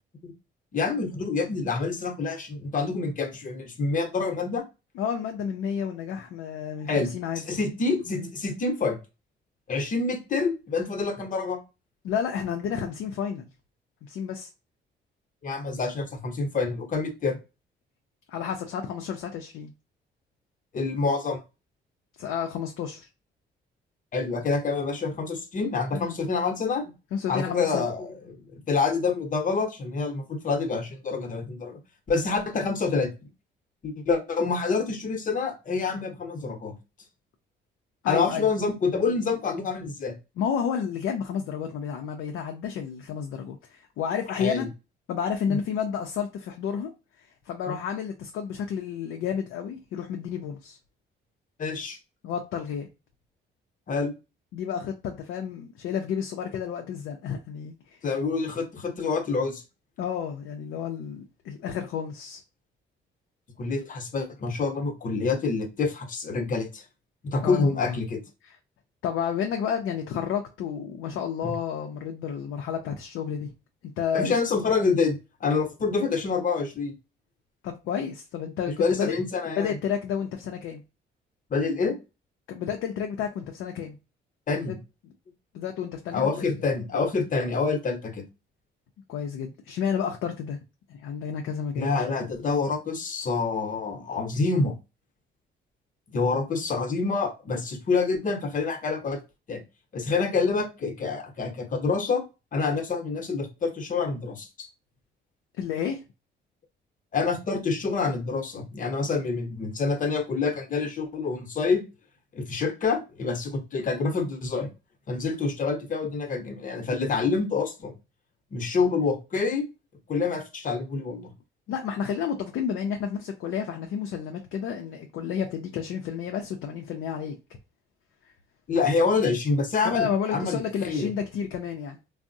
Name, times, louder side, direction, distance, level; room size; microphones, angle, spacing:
voice 1, 0.7-4.6 6.9-9.0 9.7-11.6 15.4-17.4 20.7-21.4 24.1-26.9 27.3-31.8 32.1-33.3 33.8-36.7 38.1-40.1 44.4-44.7 45.5-45.6 47.7-47.8 51.6-52.0 53.9-54.1 58.0-59.6 63.6-66.8 67.3-68.2 71.4-71.5 74.1-76.9 78.8-79.8 81.5-82.0 84.5-84.8 86.1-88.2 91.7-94.8 96.1-99.2 99.5-99.6 99.9-102.2 102.5-104.7 107.1-111.8 112.3-114.7 115.1-118.0 118.5-119.7 120.1-121.3 128.7-130.6 130.8-131.1, left 4 dB, 40° left, 0.8 m, -27 dB
voice 2, 5.0-7.4 12.0-13.4 14.0-14.5 18.3-19.7 22.2-23.1 25.9-26.2 27.1-27.8 38.0-38.5 40.4-44.7 45.1-46.9 47.5-50.8 52.2-52.9 54.5-58.0 60.0-62.4 67.4-68.0 69.0-73.5 73.8-74.4 77.6-79.1 79.6-80.8 82.5-84.0 84.7-84.8 85.5-86.5 89.1-90.6 90.9-91.9 105.6-106.0 121.7-127.4 129.8-132.0, left 7 dB, 80° left, 0.4 m, -31 dB
3.4 x 2.0 x 2.5 m
cardioid pair, 90°, 20 cm